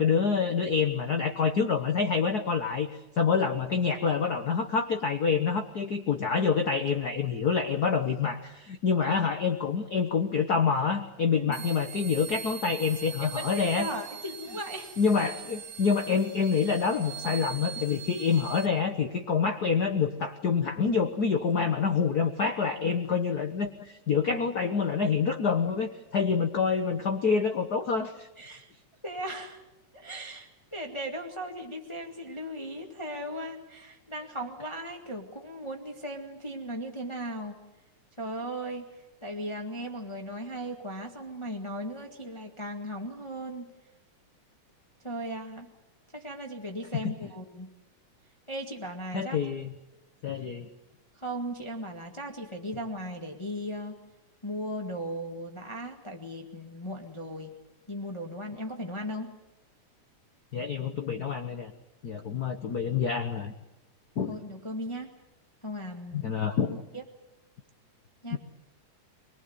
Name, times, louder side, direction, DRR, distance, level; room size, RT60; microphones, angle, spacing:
voice 1, 0.0-2.9 3.2-13.9 15.0-28.3 46.9-47.0 49.1-49.7 50.2-50.7 60.5-61.7 62.0-63.5 64.2-64.4 66.1-66.8 68.3-68.4, left 5 dB, 85° left, 6 dB, 0.8 m, -27 dB
sound 1, 11.5-18.7, right 7 dB, 80° right, 0.6 m, -42 dB
voice 2, 13.2-15.0 28.4-28.7 29.0-29.6 29.9-37.6 38.2-38.9 39.2-43.7 45.0-45.7 46.1-47.7 48.5-49.4 51.1-54.0 54.4-57.5 57.9-59.3 64.3-65.1 65.6-66.3 66.7-67.0 68.2-68.4, equal, 15° left, 2 dB, 1.3 m, -37 dB
25.5 x 19.5 x 8.0 m, 1.0 s
omnidirectional pair, 3.3 m